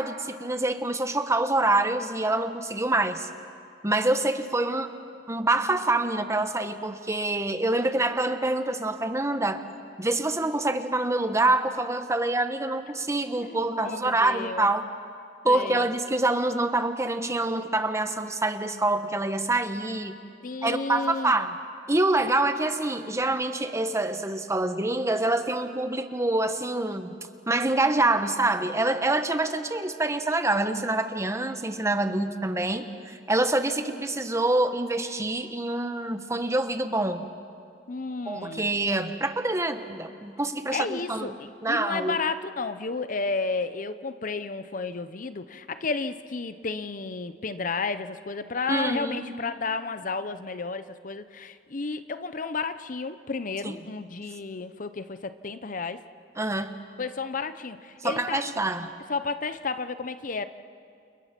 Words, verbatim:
de disciplinas e aí começou a chocar os horários e ela não conseguiu mais. Mas eu sei que foi um, um bafafá, menina, pra ela sair, porque eu lembro que na época ela me perguntou assim, ela, Fernanda, vê se você não consegue ficar no meu lugar, por favor. Eu falei, amiga, eu não consigo, por causa dos horários e tal. Porque ela disse que os alunos não estavam querendo, tinha aluno que estava ameaçando sair da escola porque ela ia sair. Sim. Era um bafafá. E o legal é que, assim, geralmente essa, essas escolas gringas, elas têm um público, assim, mais engajado, sabe? Ela, ela tinha bastante experiência legal. Ela ensinava criança, ensinava adulto também. Ela só disse que precisou investir em um fone de ouvido bom. Hum. Porque, pra poder, né, conseguir prestar atenção. É isso. Não. não é barato não, viu? É, eu comprei um fone de ouvido, aqueles que tem pendrive, essas coisas, pra hum. realmente pra dar umas aulas melhores, essas coisas. E eu comprei um baratinho primeiro, Sim. um de, foi o quê? Foi setenta reais. Uhum. Foi só um baratinho. Só Ele pra tá, testar. Só pra testar, pra ver como é que é.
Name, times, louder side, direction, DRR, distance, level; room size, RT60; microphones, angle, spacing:
voice 1, 0.0-3.3 3.8-4.9 5.3-9.6 10.0-14.8 15.4-20.2 20.6-21.5 21.9-27.1 27.5-37.2 38.3-41.3 41.6-42.2 48.7-49.2 53.6-53.7 56.4-56.7 58.0-58.9, right 2 dB, 15° right, 8 dB, 1.1 m, -26 dB
voice 2, 13.3-14.7 15.4-15.9 20.4-21.5 37.9-38.7 40.7-56.0 57.0-58.5 59.1-60.4, left 4 dB, 50° left, 11 dB, 0.8 m, -32 dB
29.5 x 29.0 x 6.0 m, 2.3 s
head